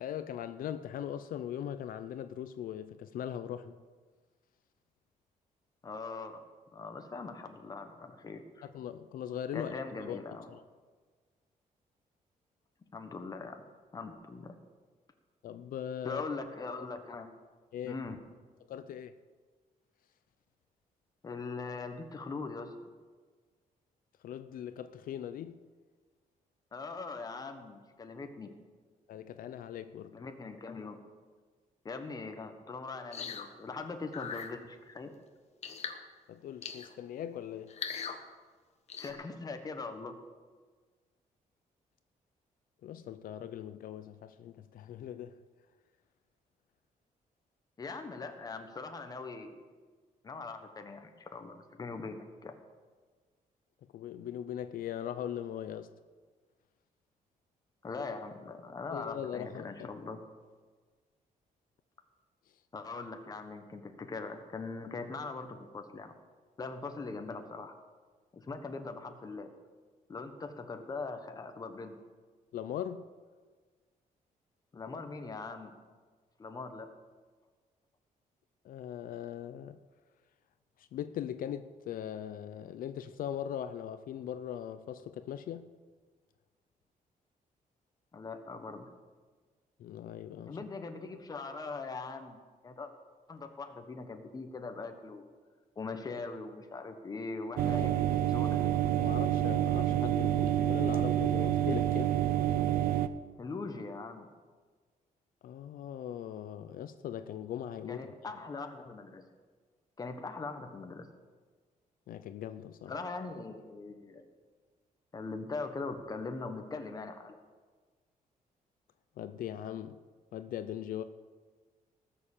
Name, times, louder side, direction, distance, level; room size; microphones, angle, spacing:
voice 1, 0.0-3.8 8.7-9.8 10.1-10.2 10.5-10.6 15.4-16.3 17.7-18.0 18.7-19.1 24.2-25.6 29.1-30.2 36.3-37.7 42.8-45.4 53.9-55.9 58.9-59.9 72.5-73.1 78.6-79.8 80.8-85.7 89.8-90.6 97.7-98.0 98.9-102.2 105.4-108.1 112.1-113.0 119.2-120.0 120.3-121.0, left 10 dB, 70° left, 0.5 m, -40 dB
voice 2, 5.8-6.4 6.7-8.7 9.5-10.5 12.9-13.6 13.9-14.5 16.0-17.3 17.8-18.2 21.2-22.7 26.7-28.5 30.1-31.1 31.8-35.1 39.0-40.1 47.8-49.7 50.2-52.5 57.8-60.2 62.7-66.1 66.6-67.7 68.3-69.5 70.1-72.0 74.7-75.8 76.4-76.9 88.1-88.9 90.5-92.9 93.3-95.2 95.8-98.7 103.4-104.3 107.9-109.2 110.0-111.1 112.9-114.2 115.1-117.4, left 3 dB, 25° left, 1.2 m, -41 dB
sound 1, 33.1-33.5 34.1-34.5 35.6-36.0 36.6-36.9 37.7-38.2 38.9-39.1, left 6 dB, 45° left, 1.2 m, -40 dB
sound 2, 97.6-103.1, right 11 dB, 85° right, 0.6 m, -28 dB
19.0 x 6.7 x 7.3 m
cardioid pair, 160°, 15 cm